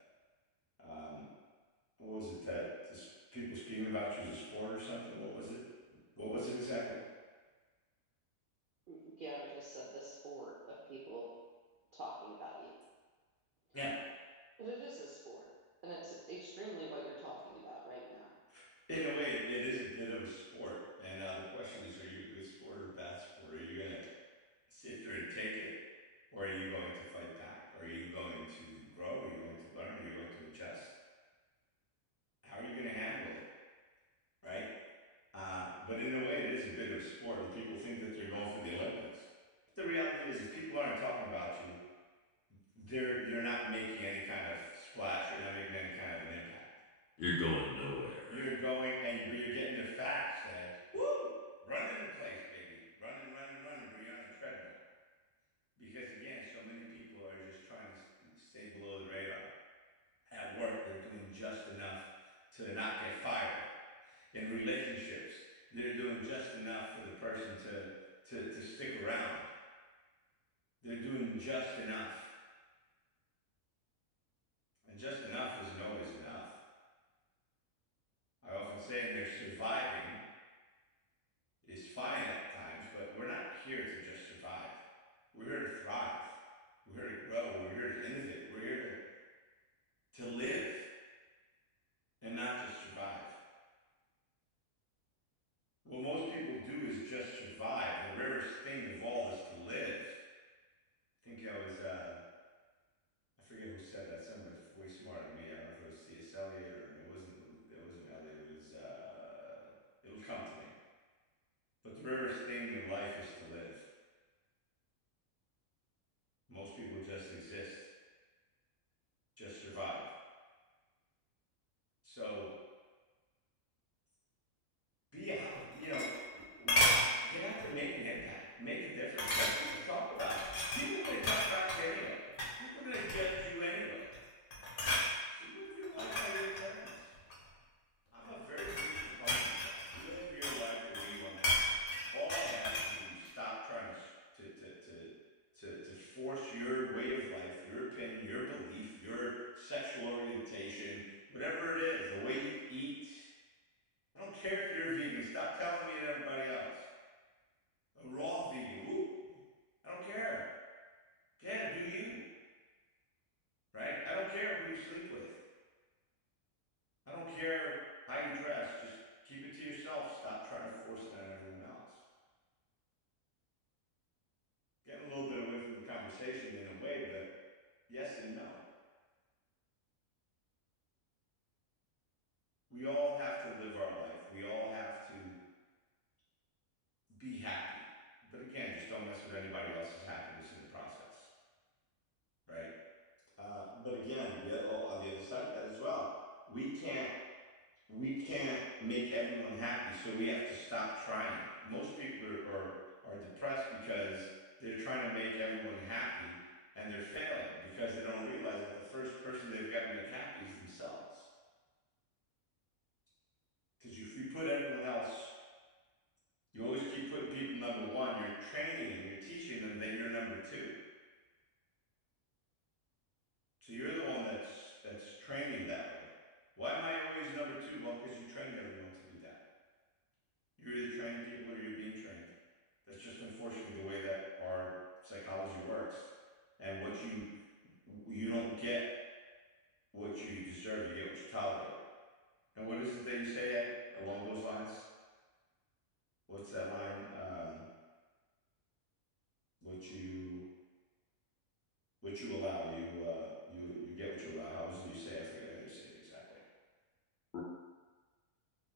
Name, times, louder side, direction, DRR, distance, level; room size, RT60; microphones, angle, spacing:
voice 1, 0.8-1.2 2.0-3.1 3.3-5.6 6.2-7.0 13.7-13.9 18.5-18.6 18.9-24.0 24.7-25.7 26.3-30.9 32.4-33.4 34.4-34.7 35.3-39.2 39.8-41.8 42.8-46.6 48.3-51.3 51.6-54.7 55.8-59.5 60.3-62.0 62.5-63.6 64.0-67.9 68.2-69.4 70.8-72.3 74.8-76.5 78.4-80.2 81.7-84.7 85.3-86.3 86.9-88.9 90.1-90.8 92.2-93.4 95.8-100.1 101.2-102.2 103.4-109.6 110.0-110.7 111.8-113.7 116.5-117.8 119.4-120.0 122.0-122.5 125.1-126.1 126.3-126.8 127.1-132.2 132.6-134.1 135.3-137.1 138.1-141.5 142.1-145.1 145.5-149.3 149.5-151.0 151.3-153.3 154.1-156.8 157.9-159.4 159.8-160.4 161.4-162.2 163.7-165.3 167.1-167.7 168.1-169.0 169.2-172.0 174.8-177.2 177.9-178.6 182.7-185.4 187.2-187.8 188.2-191.3 192.5-192.7 193.4-196.0 196.5-197.1 197.9-202.7 203.0-204.3 204.6-206.3 206.7-211.2 213.8-215.3 216.5-220.7 223.6-226.0 226.6-229.3 230.6-232.2 232.9-234.7 235.0-236.1 236.6-237.2 237.9-238.8 239.9-241.7 242.5-244.8 246.3-247.6 249.6-250.4 252.0-256.2, equal, 15° left, -9 dB, 0.6 m, -41 dB
voice 2, 8.9-11.3 11.9-12.7 14.6-15.5 15.8-18.3, right 1 dB, 85° right, -6 dB, 0.4 m, -47 dB
voice 3, 47.2-48.4 257.3-257.4, left 2 dB, 65° left, -6 dB, 0.7 m, -37 dB
sound 1, 125.5-126.4 126.7-127.1 127.6-127.8 128.1-128.2 129.2-129.8 130.2-131.8 132.3-132.6 132.9-133.5 134.0-134.2 134.5-135.1 135.8-137.4 138.2-140.7 140.9-143.0 143.3-143.4, left 1 dB, 80° left, 1.1 m, -34 dB
2.4 x 2.2 x 3.9 m, 1.3 s
omnidirectional pair, 1.5 m